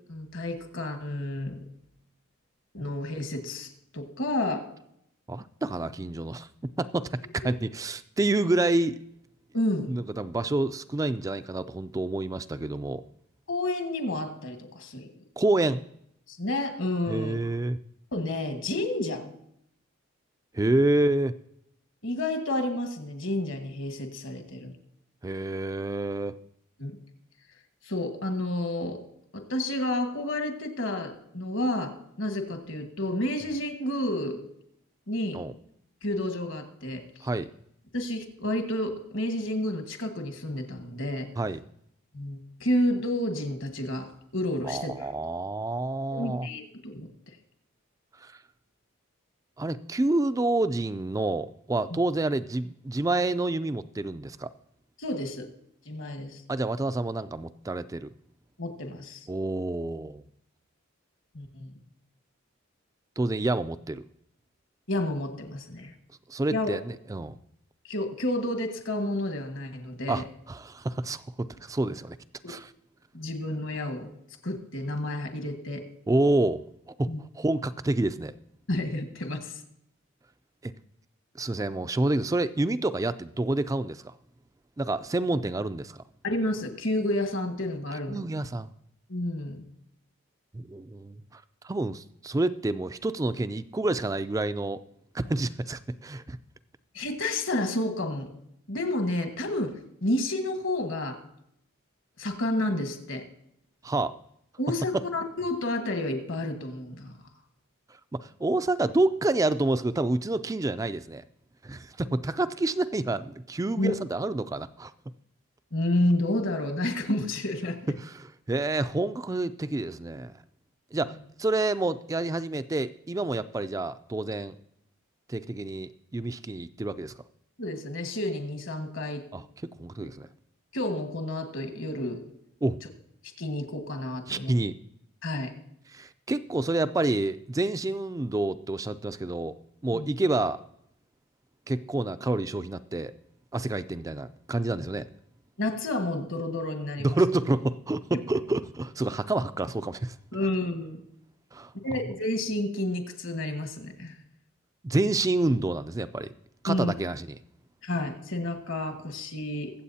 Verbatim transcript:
うん、体育館の併設とか、あったかな、近所のあの体育館にっていうぐらい、うん、なんか多分場所少ないんじゃないかなと本当思いましたけども。公園にもあったりとかするんで公園。すね。うへん。え。あとね、神社。へえ。意外とありますね。神社に併設されてる。へえ。うん、そう、あの、私が憧れてたのは、なぜかというと、明治神宮お、に弓道場があって、はい。私、割と明治神宮の近くに住んでたので、はい。うん、弓道人たちがうろうろあしてた。見ていると思って。あ。あれ、弓道人のは当然あれ自、自前の弓持ってるんですか？そうです。自前です。あ、じゃあ渡田さんもなんか持ってられてる。持ってます。おー。うんうん、当然矢も持ってる。矢も持ってますね。そそれっ矢はてね、うん。共共同で使うものではないので、あ、そうだ、そうですよね、きっと。自分の矢を作って名前入れて、おお、ほうん、本格的ですね。はい、やってます。え、すいません、もう正直、それ弓とか矢ってどこで買うんですか？なんか専門店があるんですか？あります。弓具屋さんっていうのがあるので。弓矢さん。うん。うん、多分、それってもう一つの県に一個ぐらいしかないぐらいの感じじゃないですかね。下手したらそうかも。でもね、多分西の方が盛んなんですって。は大阪、京都あたりはいっぱいあると思うな。あ。まあ、大阪どっかにあると思うんですけど、多分うちの近所じゃないですね。多分高槻市内には弓具屋さんってあるのかな。うん、どうだろう、ないかもしれない。ええ、本格的ですね。じゃあ、それもやり始めて、今もやっぱりじゃあ、当然、定期的に弓引きに行ってるわけですか？そうですね、週にに、さんかい。あ、結構本格的ですね。今日もこの後夜、お、ちょっと引きに行こうかなと引き思って。に。はい。結構それやっぱり全身運動っておっしゃってますけど、もう行けば結構なカロリー消費になって汗かいてみたいな感じなんですよね。夏はもうドロドロになります。ドロドロ。そうか、袴履くからそうかもしれないです。うん。で、全身筋肉痛になりますね。全身運動なんですね、やっぱり。肩だうん。けなしに。はい。背中、腰、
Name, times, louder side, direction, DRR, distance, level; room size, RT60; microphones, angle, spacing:
voice 1, 0.1-1.6 2.7-4.7 9.5-9.9 13.5-15.1 16.3-17.3 18.1-19.3 22.0-24.7 26.8-27.0 27.8-29.0 29.3-34.4 35.1-35.4 36.0-37.3 37.9-41.3 42.1-45.1 46.1-47.1 51.9-52.0 55.0-55.5 55.8-56.4 58.6-59.3 61.3-61.7 64.9-65.9 66.5-66.7 67.9-70.2 72.4-72.6 73.1-74.1 74.4-75.8 77.1-77.2 78.7-79.5 86.2-88.2 89.1-89.6 96.9-98.3 98.7-99.7 100.0-101.2 102.2-103.2 104.6-107.1 113.8-113.9 115.7-117.9 127.6-129.2 130.0-130.1 130.7-132.2 133.4-134.5 135.2-135.5 139.9-140.1 145.6-147.2 150.3-151.0 151.8-154.2 156.7-156.9 157.8-159.7, left 1 dB, 65° left, 5 dB, 1.5 m, -30 dB
voice 2, 5.3-6.5 6.8-9.0 9.9-13.0 15.4-15.8 17.1-17.8 20.5-21.3 25.2-26.4 35.3-35.5 37.2-37.5 41.4-41.6 44.6-46.5 48.2-48.3 49.6-54.5 56.5-58.1 59.3-60.2 63.2-64.1 66.3-67.4 70.1-72.2 72.5-72.7 76.1-78.3 80.6-80.7 81.4-84.1 84.8-86.0 88.1-88.7 90.5-94.8 95.1-96.4 103.8-104.2 108.1-111.2 111.6-114.9 117.9-120.3 120.9-124.6 125.3-127.1 129.3-129.4 129.8-130.3 132.6-132.8 134.3-134.8 135.9-140.6 141.7-143.1 143.5-145.1 147.0-150.2 151.5-151.7 154.8-156.3 156.6-157.4, right 2 dB, 15° right, 13 dB, 0.3 m, -28 dB
23.0 x 7.9 x 2.8 m, 0.75 s
head